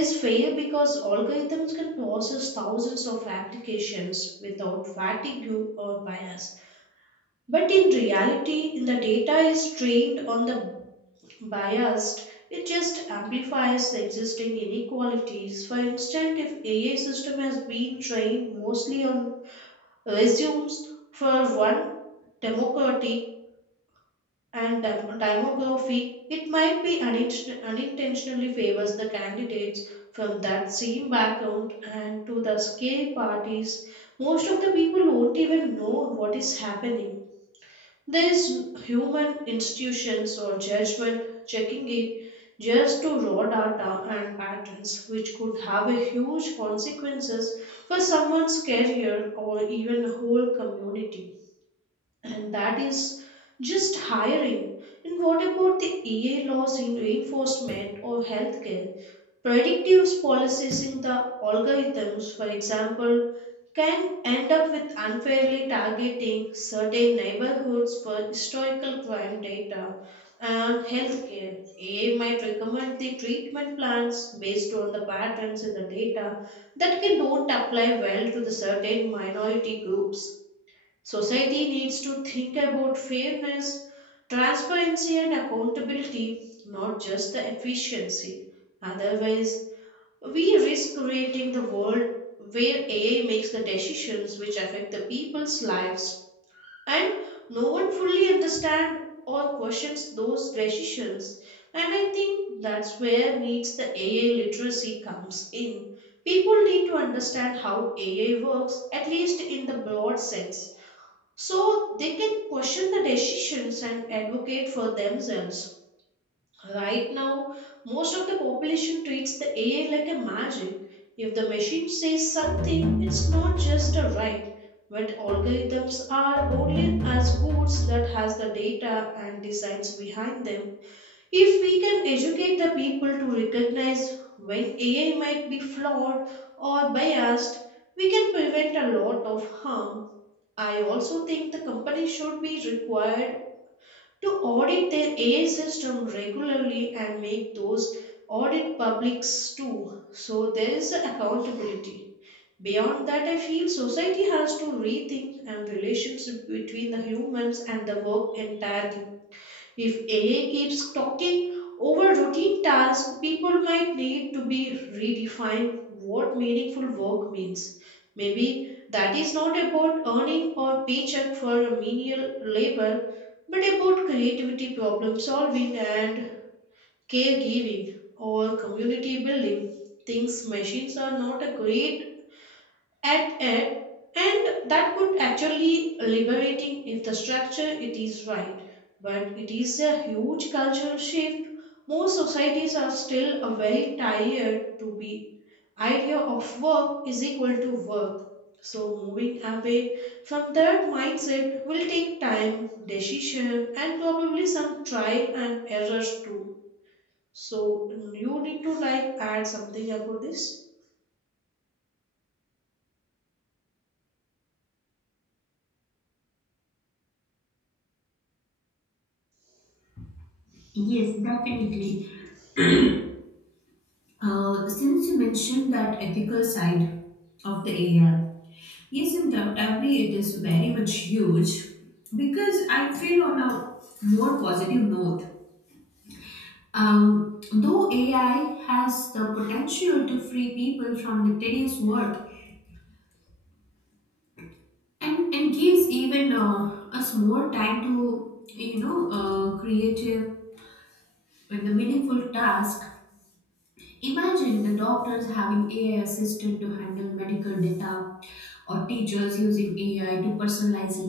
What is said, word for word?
It's fair because algorithms can process thousands of applications without fatigue or bias. But in reality, the data is trained on the biased, it just amplifies the existing inequalities. For instance, if A I system has been trained mostly on resumes for one democratic and dem- demographic, it might be uninten- unintentionally favors the candidates from that same background. And to the scary parties, most of the people won't even know what is happening. There is n- human institutions or judgment checking it just to raw data and patterns, which could have a huge consequences for someone's career or even a whole community. And that is just hiring. And what about the A I laws in reinforcement or healthcare? Predictive policing the algorithms, for example, can end up with unfairly targeting certain neighborhoods for historical crime data and healthcare. A I might recommend the treatment plans based on the patterns in the data that can don't apply well to the certain minority groups. Society needs to think about fairness, transparency, and accountability, not just the efficiency. Otherwise, we risk creating the world where A I makes the decisions which affect the people's lives, and no one fully understand or questions those decisions. And I think that's where needs the A I literacy comes in. People need to understand how A I works, at least in the broad sense, so they can question the decisions and advocate for themselves. Right now, most of the population treats the A I like a magic. If the machine says something, it's not just a right. But algorithms are only as good that has the data and designs behind them. If we can educate the people to recognize when A I might be flawed or biased, we can prevent a lot of harm. I also think the company should be required to audit their A I system regularly and make those audit publics too. So there is a accountability. Beyond that, I feel society has to rethink and relationship between the humans and the work entirely. If A I keeps talking over routine tasks, people might need to be redefine what meaningful work means. Maybe that is not about earning or paycheck for a menial labor, but about creativity, problem solving, and caregiving or community building. Things machines are not a great at it, and that could actually liberating if the structure it is right. But it is a huge cultural shift. Most societies are still a very tired to be idea of work is equal to worth. So moving away from that mindset will take time, decision, and probably some trial and errors too. So mm, you need to like add something about this. Yes, definitely. Uh, since you mentioned that ethical side of the A I, yes, undoubtedly it is very much huge because I feel on a more positive note, um, though A I has the potential to free people from the tedious work and, and gives even uh, us more time to, you know, uh, creative and the meaningful task. Imagine the doctors having A I assistant to handle medical data or teachers using A I to personalize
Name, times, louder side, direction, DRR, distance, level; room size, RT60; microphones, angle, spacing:
voice 1, 0.0-6.7 7.5-10.8 11.4-19.7 20.1-20.8 21.1-21.9 22.4-23.2 24.5-26.0 26.3-37.1 37.7-41.2 41.5-51.2 52.2-54.6 55.0-59.1 59.4-63.2 63.7-80.3 81.0-83.8 84.3-86.3 86.6-88.3 88.8-89.6 90.2-92.0 92.4-96.1 96.6-99.0 99.3-105.8 106.3-111.0 111.4-115.6 116.6-120.7 121.2-124.4 124.9-137.5 138.0-140.0 140.6-143.3 143.8-149.8 150.1-152.0 152.2-159.0 159.3-173.0 173.5-176.3 177.1-177.8 178.2-179.6 180.1-181.9 182.3-182.6 183.0-183.7 184.1-188.5 189.0-191.3 191.9-195.2 195.8-198.1 198.6-206.5 207.3-210.5, right 1 dB, 30° right, -4 dB, 0.7 m, -26 dB
sound 1, 55.7-55.8 57.5-58.0 60.7-61.1 61.6-61.7, right 3 dB, 50° right, 0.3 m, -39 dB
sound 2, 122.4-124.2 125.3-125.7 126.4-128.1, equal, 75° left, 1.0 m, -24 dB
voice 2, 220.7-222.3 222.6-223.1 224.2-226.9 227.4-231.7 232.1-233.7 234.0-235.2 236.1-242.5 244.4-244.5 245.0-250.8 251.5-252.9 253.8-261.0, left 1 dB, 30° left, -3 dB, 0.6 m, -25 dB
3.2 x 2.0 x 4.0 m, 0.87 s
head